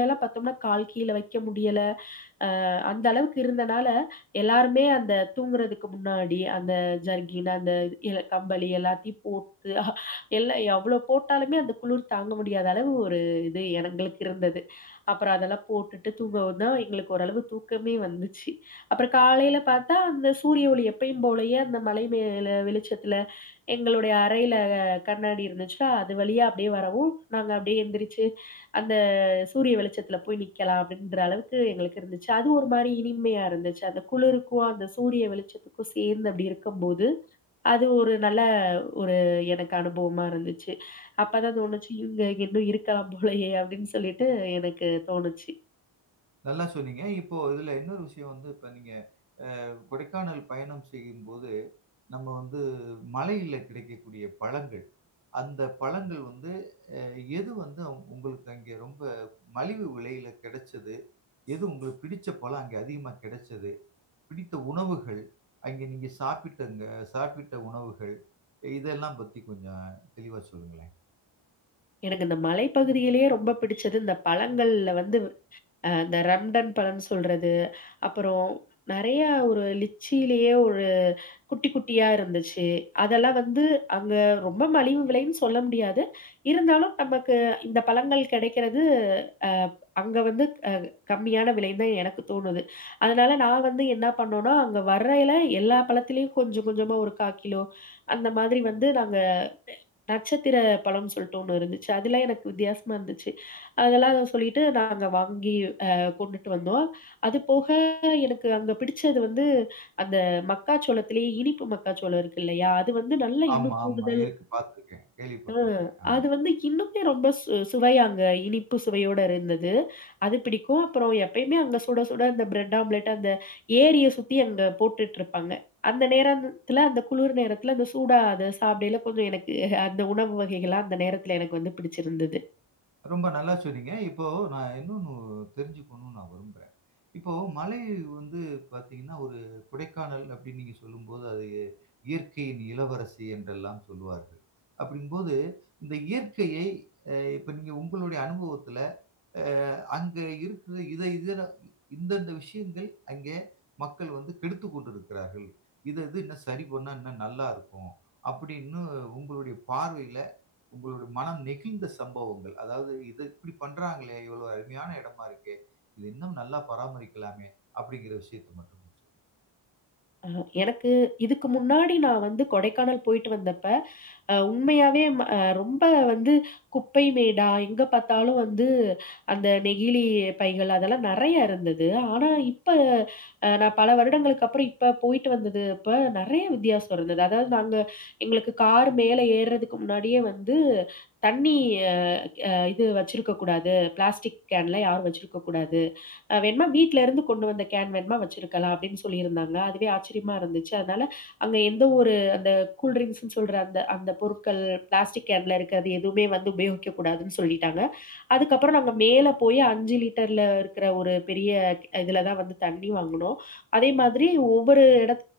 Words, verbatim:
எல்லாம் பார்த்தோம்னா கால் கீழ வைக்க முடியல. அ அந்த அளவுக்கு இருந்தனால, எல்லாருமே அந்த தூங்குறதுக்கு முன்னாடி அந்த ஜர்கின், அந்த இல கம்பளி எல்லாத்தையும் போட்டு எல்லாம் எவ்வளோ போட்டாலுமே அந்த குளிர் தாங்க முடியாத அளவு ஒரு இது எங்களுக்கு இருந்தது. அப்புறம் அதெல்லாம் போட்டுட்டு தூங்கவும் தான் எங்களுக்கு ஓரளவு தூக்கமே வந்துச்சு. அப்புறம் காலையில பார்த்தா, அந்த சூரிய ஒளி எப்பயும் போலயே அந்த மலை மேல வெளிச்சத்துல எங்களுடைய அறையில கண்ணாடி இருந்துச்சா, அது வழியா அப்படியே வரவும், நாங்க அப்படியே எந்திரிச்சு அந்த சூரிய வெளிச்சத்துல போய் நிக்கலாம் அப்படின்ற அளவுக்கு எங்களுக்கு இருந்துச்சு. அது ஒரு மாரி இனிமையா இருந்துச்சு. அந்த குளிருக்கும், அந்த சூரிய வெளிச்சத்துக்கும் சேர்ந்து அப்படி இருக்கும்போது, அது ஒரு நல்ல ஒரு எனக்கு அனுபவமா இருந்துச்சு. அப்பதான் தோணுச்சு, இங்க இன்னும் இருக்கலாம் போலயே அப்படின்னு சொல்லிட்டு எனக்கு தோணுச்சு. நல்லா சொன்னீங்க. இப்போ இதுல இன்னொரு விஷயம் வந்து இப்ப நீங்க கொடைக்கானல் பயணம் செய்யும்போது, நம்ம வந்து மலையில கிடைக்கக்கூடிய பழங்கள், அந்த பழங்கள் வந்து அ எது வந்து உங்களுக்கு அங்கே ரொம்ப மலிவு விலையில கிடைச்சது? எது உங்களுக்கு பிடிச்ச பழம் அங்கே அதிகமா கிடைச்சது? பிடித்த உணவுகள், அங்கே நீங்க சாப்பிட்டங்க சாப்பிட்ட உணவுகள், இதெல்லாம் பத்தி கொஞ்சம் தெளிவா சொல்லுங்களேன். எனக்கு இந்த மலைப்பகுதியிலேயே ரொம்ப பிடிச்சது இந்த பழங்கள்ல வந்து அ இந்த ரம்டன் பழம்ன்னு சொல்றது, அப்புறம் நெறைய ஒரு லிச்சியிலேயே ஒரு குட்டி குட்டியா இருந்துச்சு. அதெல்லாம் வந்து அங்க ரொம்ப மலிவு விலைன்னு சொல்ல முடியாது. இருந்தாலும் நமக்கு இந்த பழங்கள் கிடைக்கிறது அ அங்க வந்து அ கம்மியான விலைன்னு தான் எனக்கு தோணுது. அதனால நான் வந்து என்ன பண்ணோம்னா, அங்க வரையில எல்லா பழத்திலயும் கொஞ்சம் கொஞ்சமா ஒரு கால் கிலோ அந்த மாதிரி வந்து நாங்க நட்சத்திர பழம்னு சொல்லிட்டு ஒண்ணு இருந்துச்சு. அதெல்லாம் எனக்கு வித்தியாசமா இருந்துச்சு. அதெல்லாம் சொல்லிட்டு நாங்க வாங்கி அ கொண்டுட்டு வந்தோம். அது போக எனக்கு அங்க பிடிச்சது வந்து, அந்த மக்காச்சோளத்திலேயே இனிப்பு மக்காச்சோளம் இருக்கு இல்லையா? அது வந்து நல்ல ஆமா, இன்னும் ஆமா. கூடுதல் இருக்கு பார்த்துருக்கேன். அ கேள்விப்பட்டுருக்கேன். ஆமா. அது வந்து இன்னுமே ரொம்ப சு சுவையா அங்க இனிப்பு சுவையோட இருந்தது. அது பிடிக்கும். அப்புறம் எப்பயுமே அங்க சுட சுட அந்த பிரெட் ஆம்லெட் அந்த ஏரிய சுத்தி அங்க போட்டுட்ருப்பாங்க. அந்த நேரத்துல அந்த குளிர் நேரத்துல அந்த சூடா அத சாப்பிடையில கொஞ்சம் எனக்கு அந்த உணவு வகைகள்லாம் அந்த நேரத்துல எனக்கு வந்து பிடிச்சிருந்தது. ரொம்ப நல்லா சொன்னீங்க. இப்போ நான் இன்னொன்னு தெரிஞ்சுக்கணும்னு நான் விரும்புறேன். இப்போ மலை வந்து பார்த்தீங்கன்னா, ஒரு கொடைக்கானல் அப்படின்னு நீங்க சொல்லும்போது, அது இயற்கையின் இளவரசி என்றெல்லாம் சொல்லுவார்கள். அப்படிங்கும்போது, இந்த இயற்கையை அ இப்ப நீங்க உங்களுடைய அனுபவத்துல, அ அங்க இருக்கிற இத இத இந்தந்த விஷயங்கள் அங்கே மக்கள் வந்து கெடுத்துக் கொண்டிருக்கிறார்கள். இத இது இன்னும் சரி பண்ணா இன்னும் நல்லா இருக்கும். அப்படின்னு உங்களுடைய பார்வையில உங்களுடைய மனம் நெகிழ்ந்த சம்பவங்கள். அதாவது இத இப்படி பண்றாங்களே! இவ்வளோ அருமையான இடமா இருக்கே! இது இன்னும் நல்லா பராமரிக்கலாமே! அப்படிங்கிற விஷயத்த மட்டும் கொஞ்சம் சொல்லுங்க. அ எனக்கு இதுக்கு முன்னாடி நான் வந்து கொடைக்கானல் போயிட்டு வந்தப்ப, அ உண்மையாவே ம அ ரொம்ப வந்து குப்பை மேடா, எங்க பார்த்தாலும் வந்து அந்த நெகிழி பைகள் அதெல்லாம் நெறைய இருந்தது. ஆனா இப்ப அ நான் பல வருடங்களுக்கு அப்புறம் இப்ப போயிட்டு வந்தது அப்ப நெறைய வித்தியாசம் இருந்தது. அதாவது நாங்க எங்களுக்கு கார் மேல ஏறுறதுக்கு முன்னாடியே வந்து தண்ணி அ அ இது வச்சிருக்க கூடாது. பிளாஸ்டிக் கேன்ல யாரும் வச்சிருக்க கூடாது. அ வேணுமா வீட்ல இருந்து கொண்டு வந்த கேன் வேணுமா வச்சிருக்கலாம் அப்படின்னு சொல்லியிருந்தாங்க. அதுவே ஆச்சரியமா இருந்துச்சு. அதனால அங்க எந்த ஒரு அந்த கூல் ட்ரிங்க்ஸ்ன்னு சொல்ற அந்த அந்த பொருட்கள் பிளாஸ்டிக் கேன்ல இருக்கிறது எதுவுமே வந்து உபயோகிக்க கூடாதுன்னு சொல்லிட்டாங்க. அதுக்கப்புறம் நாங்க மேல போய் ஐந்து லிட்டர்ல இருக்கிற ஒரு பெரிய இதுல தான் வந்து தண்ணி வாங்குனோம். அதே மாதிரி ஒவ்வொரு இடத்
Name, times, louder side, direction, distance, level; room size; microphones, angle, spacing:
voice 1, 0.0-35.4 36.0-37.2 37.6-45.3 72.0-75.3 75.8-78.6 78.9-89.7 90.0-99.8 100.1-114.3 115.5-125.6 125.8-132.4 170.2-215.2, left 3 dB, 15° left, 1.0 m, -24 dB
voice 2, 46.4-49.1 49.4-51.7 52.1-54.8 55.3-61.0 61.5-63.8 64.3-65.3 65.6-68.2 68.6-70.9 113.5-115.7 116.0-116.2 133.0-136.7 137.1-141.7 142.0-144.2 144.8-149.0 149.3-153.5 153.8-155.5 155.8-157.9 158.2-160.3 160.7-165.6 166.0-168.6, right 4 dB, 40° right, 1.3 m, -34 dB
8.0 x 5.0 x 3.7 m
wide cardioid pair, 90°, 49 cm